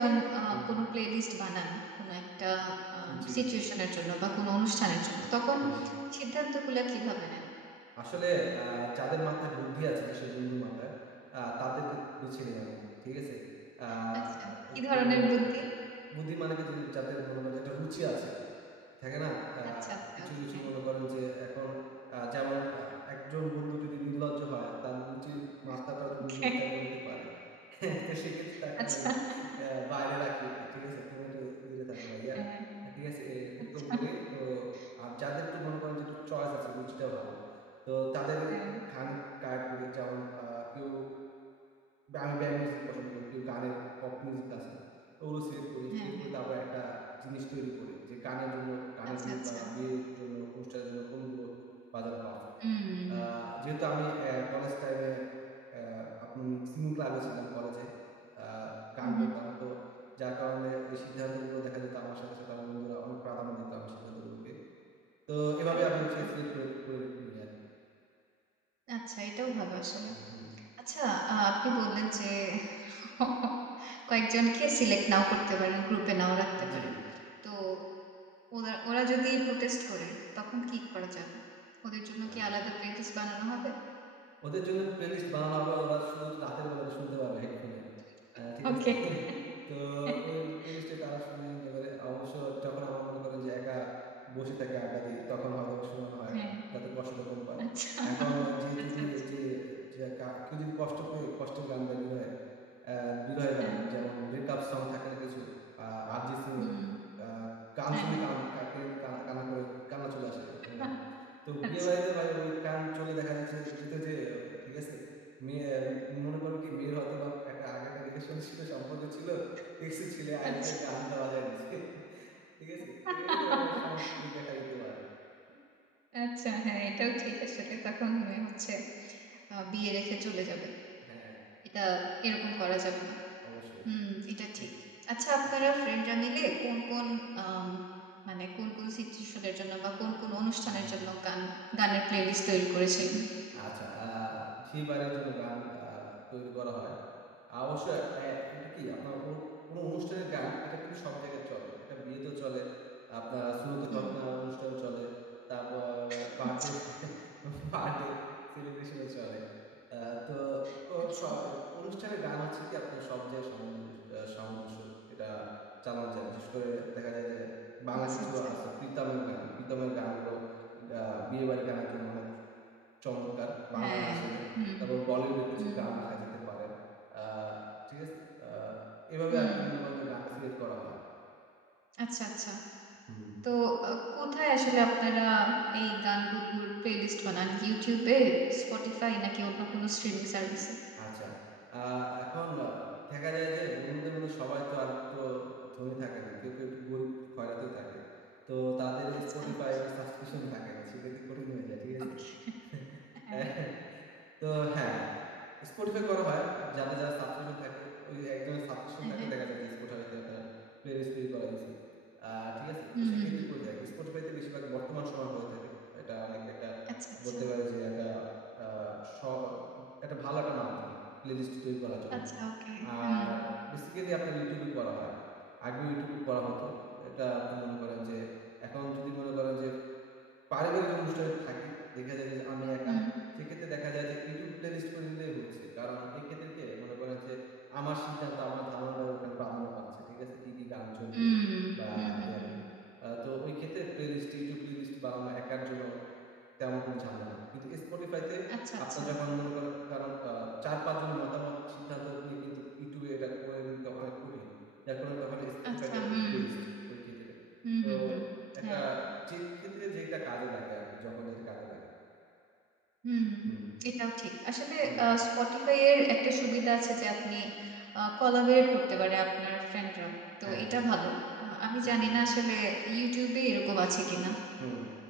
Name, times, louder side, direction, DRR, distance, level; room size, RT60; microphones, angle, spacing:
voice 1, 0.0-5.8 6.1-7.5 14.1-15.7 19.9-20.3 20.5-20.6 26.3-26.6 28.8-29.4 31.9-32.6 33.9-34.0 38.5-38.8 45.9-46.3 49.3-49.7 52.6-53.3 59.0-59.3 68.9-70.1 70.8-76.9 77.4-77.8 78.5-81.4 81.8-83.7 88.6-89.0 90.1-90.2 90.6-90.8 96.3-96.6 97.6-98.3 99.0-99.1 103.6-103.9 106.6-107.0 107.9-108.2 110.8-110.9 111.6-111.7 120.4-120.7 123.1-123.6 124.0-124.2 126.1-130.7 131.7-133.2 133.8-134.7 135.1-137.8 138.3-143.3 153.9-154.2 156.1-156.3 156.6-156.7 168.2-168.3 173.7-174.2 174.6-174.9 175.6-175.9 179.3-179.7 182.0-182.6 183.4-190.8 199.4-199.5 202.0-202.3 203.3-203.5 209.0-209.3 212.9-213.5 217.4-217.5 222.1-223.4 232.8-233.1 241.1-242.6 248.5-249.1 255.6-256.5 257.6-258.2 258.6-258.9 263.0-274.4, right 5 dB, 65° right, 2 dB, 1.9 m, -32 dB
voice 2, 3.1-3.4 5.6-5.8 8.0-10.9 11.3-13.4 13.8-15.3 16.1-18.4 19.0-21.8 22.1-27.3 27.7-29.1 29.6-32.4 33.0-37.3 37.9-41.1 42.1-44.8 45.2-51.5 51.9-52.4 53.1-55.2 55.7-57.9 58.4-59.8 60.2-64.5 65.3-67.5 70.1-70.5 76.6-77.0 82.2-82.4 84.4-87.8 88.3-88.8 89.0-89.2 89.7-93.9 94.3-96.4 96.7-97.6 98.0-102.3 102.8-106.7 107.2-107.5 107.7-110.9 111.5-115.0 115.4-119.4 119.8-121.8 122.1-122.3 122.6-125.0 131.0-131.4 133.4-133.9 134.6-134.7 140.6-140.9 143.5-146.9 147.5-149.4 149.7-152.7 153.1-155.1 155.5-157.1 157.4-158.2 158.5-159.4 159.9-164.9 165.2-165.4 165.8-167.5 167.8-170.4 170.8-172.3 173.0-174.4 174.8-176.7 177.1-177.6 177.9-178.1 178.4-178.7 179.1-181.0 183.1-183.3 191.0-191.3 191.7-197.1 197.4-198.0 198.5-202.2 202.7-203.0 203.3-204.0 204.4-205.1 205.6-210.4 210.8-211.8 212.2-216.7 217.1-218.3 218.6-221.0 221.2-222.2 222.8-225.1 225.6-228.3 228.6-229.7 230.5-233.0 233.4-237.4 237.7-241.3 241.8-242.6 243.0-246.0 246.6-248.4 248.8-254.5 254.9-256.5 256.9-257.3 257.8-258.2 258.5-261.8 263.5-263.7 264.8-265.0 270.4-270.7 272.0-272.1 274.6-274.9, right 4 dB, 80° right, -2 dB, 2.8 m, -38 dB
29.5 x 19.0 x 2.3 m, 2.4 s
cardioid pair, 110°, 17 cm